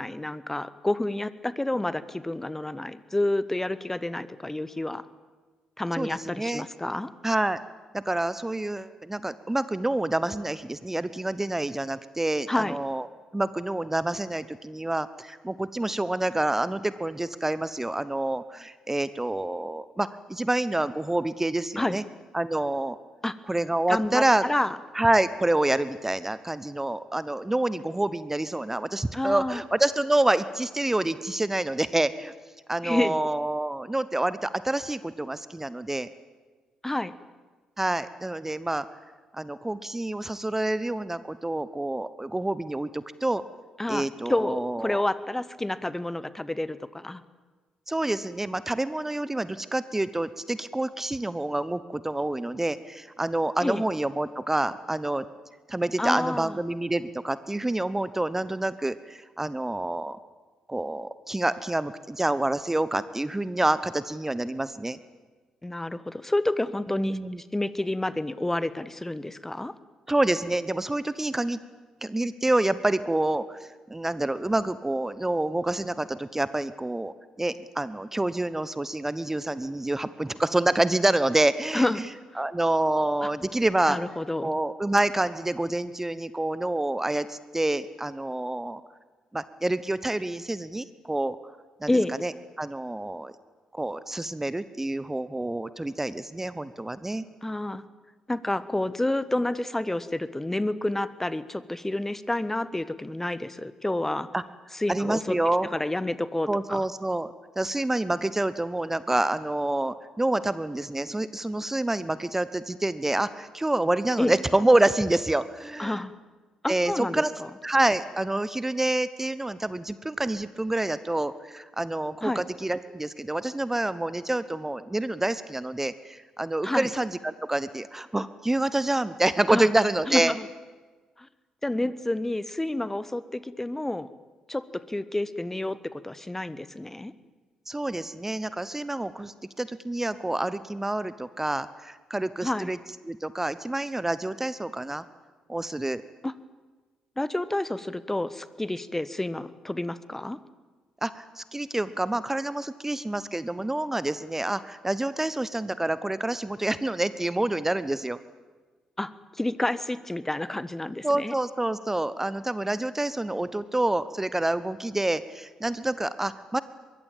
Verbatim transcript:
はい、なんかごふんやったけど、まだ気分が乗らない、ずーっとやる気が出ないとかいう日は、たまそうでにあったりしますね。すか？はい。だからそういう、なんかうまく脳を騙せない日ですね。やる気が出ないじゃなくて、あはい。の、うまく脳を騙せない時には、もうこっちもしょうがないから、あの手この手使いますよ。あの、えっと、ま、一番いいのはご褒美系ですよはい。ね。あの、あ、これが終わった頑張ったららはい、これをやるみたいな感じの、あの、脳にご褒美になりそうな、私とああ、私と脳は一致してるようで一致してないので、あへい。の、脳って割と新しいことが好きなのではい。はい。なので、まあ、あの、好奇心をそそられるようなことを、こう、ご褒美に置いとくと、えっああ、今日これと終わったら好きな食べ物が食べれるとか。そうですね、ま、食べ物よりはどっちかっていうと、知的好奇心の方が動くことが多いので、あのあの本ええ。読もうとか、あの、貯めてたあの番ああ。組見れるとかっていう風に思うと、なんとなく、あの、こう、気が気が向くて、じゃあ終わらせようかっていう風な形にはなりますね。なるほど。そういう時はほんうとにーん。締め切りまでに追われたりするんですか？そうですね。でもそういう時にかぎ限ってをやっぱりこう、なんだろう、うまくこう脳を動かせなかった時はやっぱりこう、ね、あの、今日中の送信がにじゅうさんじにじゅうはっぷんとかそんな感じになるので、ああ、の、できれば、なるほど。こう、うまい感じで午前中にこう脳を操って、あの、ま、やる気を頼りにせずに、こう、なんですかええ。ね、あの、こう進めるっていう方法を取りたいですね、ほんとはね。ああ、なんかこうずっと同じ作業してると眠くなったり、ちょっと昼寝したいなっていう時もないです？今日はあ、あります睡魔が襲ってきたからよ。やめとこうそうそうとか。そう。だ、睡魔に負けちゃうともうなんかあの、脳は多分ですね、そいその睡魔に負けちゃった時点で、あ、今日は終わりなのねっええ。て思うらしいんですよ。ああ、あ、で、そうなんそっからすですか？はい、あの、昼寝っていうのは多分じゅっぷんかにじゅっぷんぐらいだと、あの、効はい。果的らしいんですけど、私の場合はもう寝ちゃうともう寝るの大好きなので、あの、うっかりはい。さんじかんとか寝て、わ、夕方じゃんみたいなことにあ。なるのでじゃ、熱に睡魔が襲ってきても、ちょっと休憩して寝ようってことはしないんですね？そうですね。なんか睡魔が起こってきた時には、こう歩き回るとか、軽くスはい。トレッチするとか、一番いいのはラジオ体操かな、をする。あ、ラジオ体操するとすっきりして睡魔飛びますか？あ、すっきりというか、ま、体もすっきりしますけれども、脳がですね、あ、ラジオ体操したんだからこれから仕事やるのねっていうモードになるんですよ。あ、切り替えスイッチみたいな感じなんですそうそうね。そうそう。あの、多分ラジオ体操の音と、それから動きで、なんとなく、あ、ま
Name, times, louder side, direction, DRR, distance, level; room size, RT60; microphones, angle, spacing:
voice 1, 0.0-5.0 5.8-7.1 12.5-12.8 21.8-22.0 23.2-23.4 23.9-24.8 29.1-29.6 32.8-33.2 36.8-37.1 43.8-47.2 53.6-53.8 56.0-56.6 65.6-67.2 67.5-69.7 81.7-82.0 82.3-82.4 83.2-83.3 83.9-84.6 91.9-92.1 97.4-97.8 98.3-104.3 104.7-105.4 105.7-106.8 114.2-114.3 115.8-116.1 116.6-117.5 122.2-122.4 126.6-126.9 129.5-129.7 130.1-130.4 131.2-131.3 131.6-134.1 134.5-137.1 142.4-142.7 146.2-146.3 147.2-150.4 159.0-161.3, left 1 dB, 10° left, 16 dB, 1.2 m, -29 dB
voice 2, 5.9-6.7 7.2-7.6 7.9-13.1 13.3-22.0 22.3-23.0 23.5-24.4 24.9-32.3 32.7-36.1 37.8-38.9 39.3-43.4 43.9-45.0 47.9-55.2 55.7-60.2 60.7-65.0 66.9-67.4 70.1-71.6 72.0-82.1 82.4-84.0 84.4-88.8 89.3-91.4 91.8-91.9 92.2-92.3 92.6-93.3 93.7-97.3 104.3-104.4 104.9-105.7 106.5-116.0 116.7-117.3 117.6-130.3 137.7-142.8 143.0-145.0 145.5-146.0 151.0-158.2 161.0-166.6, right 1 dB, 15° right, 15 dB, 1.0 m, -27 dB
23.5 x 23.5 x 8.8 m, 1.3 s
figure-of-eight pair, 40°, 3 cm